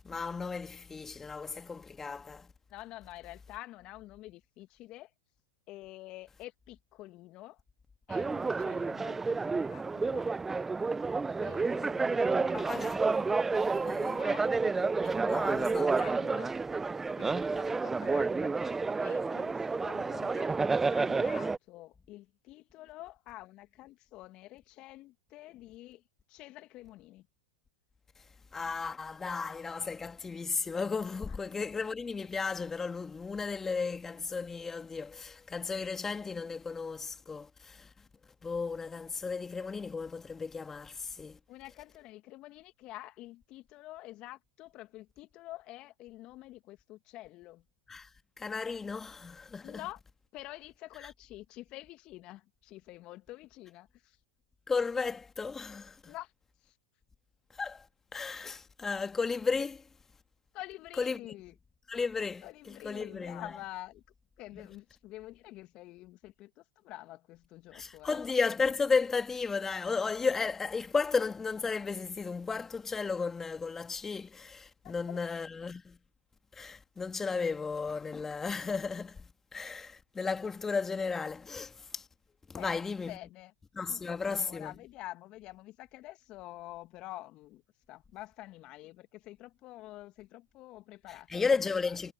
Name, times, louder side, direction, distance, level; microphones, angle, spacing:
voice 1, 0.0-2.5 12.5-13.3 13.6-14.2 15.3-16.0 28.5-37.9 38.4-41.4 47.9-48.1 48.4-49.8 51.0-51.1 54.7-56.1 57.5-57.9 58.1-59.8 61.0-61.2 61.9-63.6 67.7-76.0 76.5-79.2 79.5-82.1 82.5-83.2 83.7-84.7 91.3-92.1, left 4 dB, 15° left, 1.9 m, -34 dB
voice 2, 2.7-5.1 5.7-7.6 8.1-10.2 11.4-13.2 14.0-14.7 15.0-16.5 17.2-18.5 19.0-20.5 20.9-26.0 26.3-27.2 41.5-47.6 49.6-50.0 50.3-54.2 56.1-56.3 56.6-56.7 60.5-61.5 62.4-64.0 64.4-68.2 74.8-75.2 82.5-83.5 83.9-87.6 87.9-91.4 91.9-92.1, left 17 dB, 40° left, 2.0 m, -48 dB
sound 1, 8.1-21.6, right 4 dB, 15° right, 0.5 m, -30 dB
hypercardioid pair, 95°, 2 cm